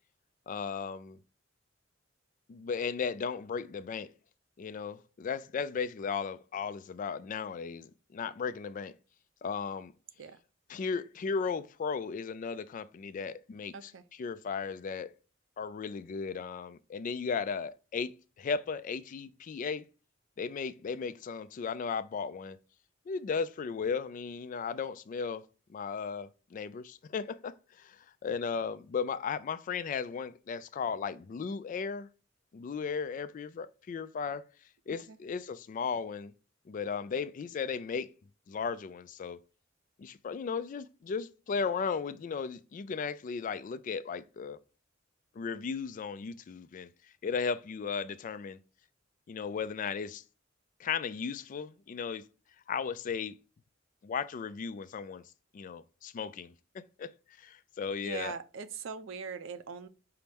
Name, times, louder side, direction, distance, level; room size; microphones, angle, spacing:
voice 1, 0.5-1.2 2.5-4.1 4.6-8.9 9.4-9.9 10.7-15.1 15.6-19.9 20.4-22.6 23.1-25.4 25.7-32.1 32.5-34.4 34.9-36.3 36.7-38.1 38.5-39.4 40.0-44.6 45.3-46.9 47.2-48.6 49.3-50.2 50.8-52.2 52.7-53.4 54.0-55.2 55.5-56.5 57.0-57.1 57.4-58.3, left 5 dB, 40° left, 0.3 m, -36 dB
voice 2, 58.0-59.9, right 5 dB, 75° right, 0.5 m, -41 dB
5.6 x 2.0 x 3.3 m
head